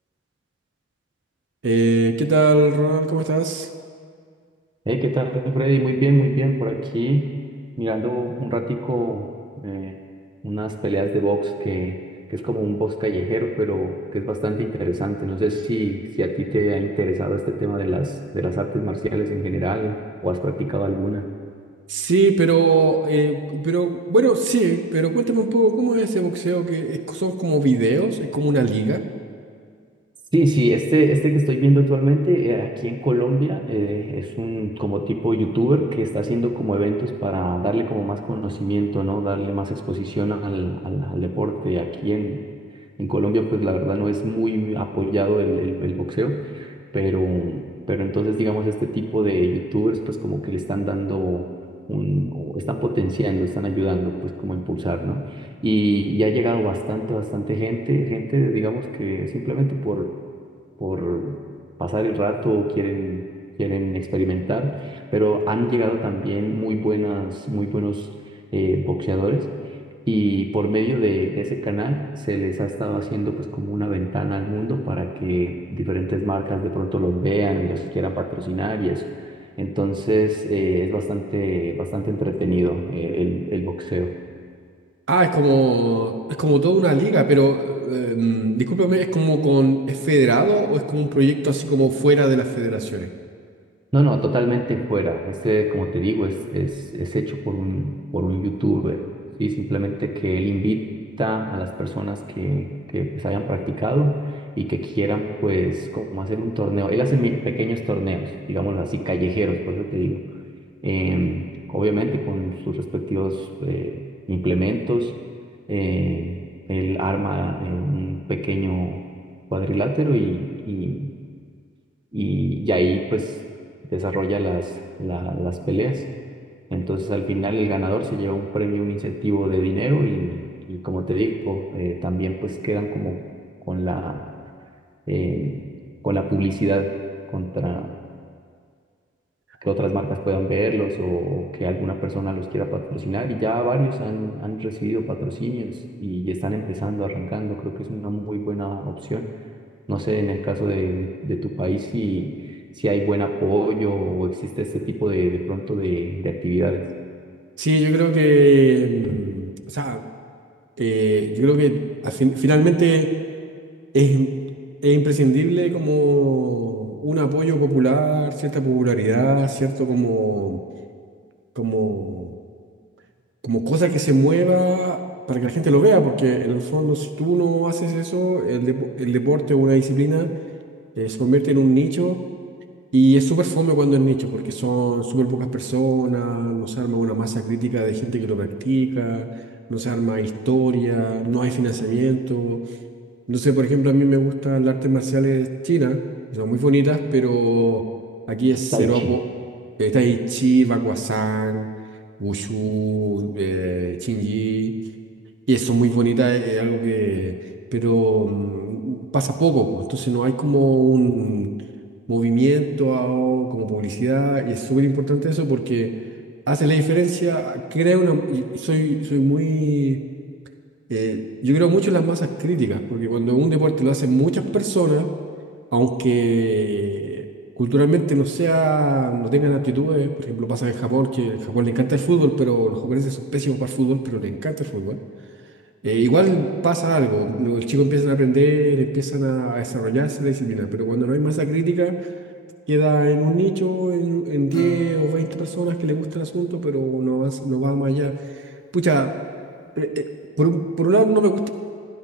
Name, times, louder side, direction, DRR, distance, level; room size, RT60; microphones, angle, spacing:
voice 1, 1.6-3.7 21.9-29.0 85.1-93.1 157.6-160.1 160.8-163.1 163.9-164.3 164.8-170.6 171.6-172.3 173.4-175.0 175.3-180.3 181.0-182.2 182.9-189.3 189.7-192.6 193.3-196.0 196.3-197.8 198.3-199.2 199.8-201.7 202.2-204.7 205.5-207.4 207.7-211.5 212.1-215.9 216.5-220.0 220.9-225.1 225.7-227.3 227.6-235.0 235.8-241.9 242.7-248.1 248.7-249.1 249.8-250.0 250.4-251.5, right 2 dB, 70° right, 8 dB, 0.7 m, -20 dB
voice 2, 4.9-7.3 7.8-9.3 9.6-10.0 10.4-12.0 12.3-20.0 20.2-21.2 30.3-42.4 43.0-51.5 51.9-60.1 60.8-61.4 61.8-63.2 63.6-68.1 68.5-69.5 70.1-84.1 93.9-99.0 99.4-100.8 101.2-110.2 110.8-115.1 115.7-116.4 116.7-119.0 119.5-121.1 122.1-123.3 123.9-124.7 125.0-126.0 126.7-133.2 133.7-134.2 135.1-135.6 136.0-136.9 137.3-137.9 139.6-145.7 146.0-149.3 149.9-156.8 198.7-199.1, right 1 dB, 25° right, 6 dB, 0.8 m, -23 dB
Acoustic guitar / Strum, 244.5-247.4, left 1 dB, 20° left, 0.7 m, -36 dB
28.0 x 10.5 x 3.8 m, 2.1 s
head